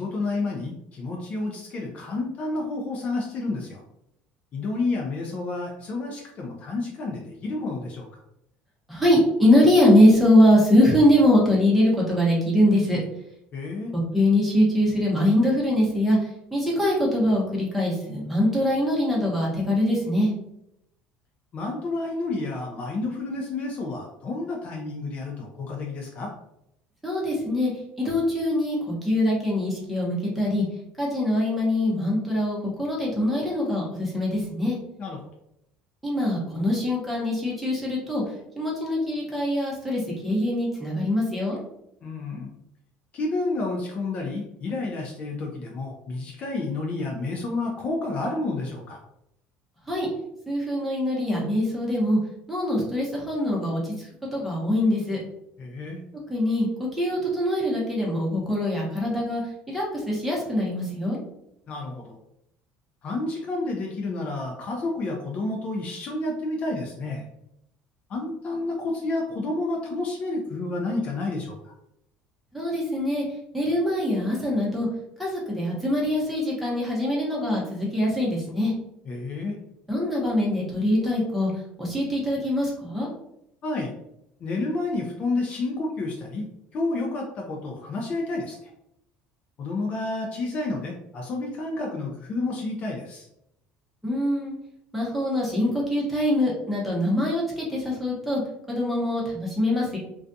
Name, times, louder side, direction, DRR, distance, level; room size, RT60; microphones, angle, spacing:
voice 1, 0.0-3.8 4.5-8.1 13.5-13.9 21.5-26.3 35.0-35.2 42.0-42.6 43.1-49.0 55.6-56.0 61.7-62.2 63.0-67.2 68.1-71.7 79.1-79.6 83.6-83.9 84.4-86.5 86.7-88.7 89.6-93.3, left 2 dB, 40° left, 0 dB, 0.4 m, -30 dB
voice 2, 8.9-13.0 14.1-16.2 16.5-20.3 27.0-27.7 28.0-30.6 31.0-34.8 36.0-38.2 38.6-41.6 49.9-50.1 50.5-52.2 52.5-53.9 54.3-55.2 56.3-59.4 59.7-61.2 72.5-73.2 73.5-74.9 75.2-78.7 79.9-81.5 81.8-83.1 94.0-94.6 94.9-98.4 98.7-100.0, left 1 dB, ahead, -4 dB, 0.9 m, -23 dB
2.4 x 2.3 x 2.6 m, 0.79 s
cardioid pair, 135°, 4 cm